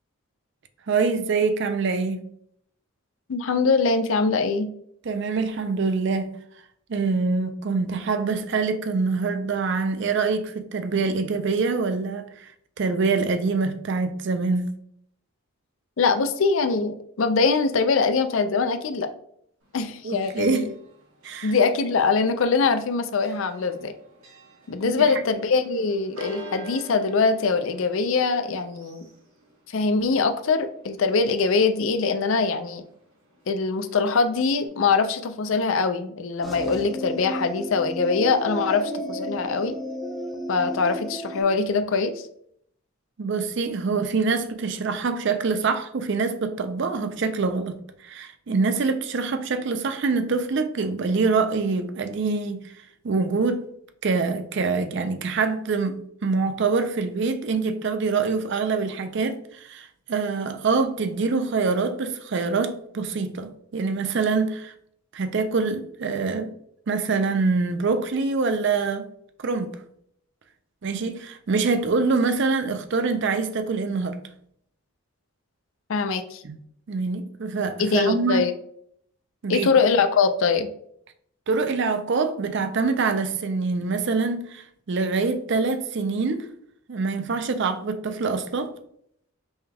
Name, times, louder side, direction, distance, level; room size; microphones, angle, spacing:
voice 1, 0.9-2.3 5.0-6.3 6.9-12.5 12.8-14.7 20.0-20.7 21.2-21.5 24.8-24.9 43.2-52.6 53.0-53.7 54.0-64.7 65.1-66.5 66.9-69.1 69.4-69.7 70.8-74.2 76.4-76.6 76.9-78.4 79.4-79.7 81.5-86.5 86.9-88.7, right 4 dB, 55° right, 0.5 m, -25 dB
voice 2, 3.3-4.7 16.0-19.1 19.7-20.7 21.4-23.9 24.7-29.1 29.7-32.8 33.5-39.7 40.5-42.1 75.9-76.4 77.8-78.5 79.5-80.7, left 4 dB, 65° left, 0.4 m, -23 dB
Church bell, 19.6-34.7, right 1 dB, 85° right, 1.4 m, -48 dB
sound 1, 36.4-41.4, equal, ahead, 0.6 m, -32 dB
5.4 x 2.3 x 3.3 m
head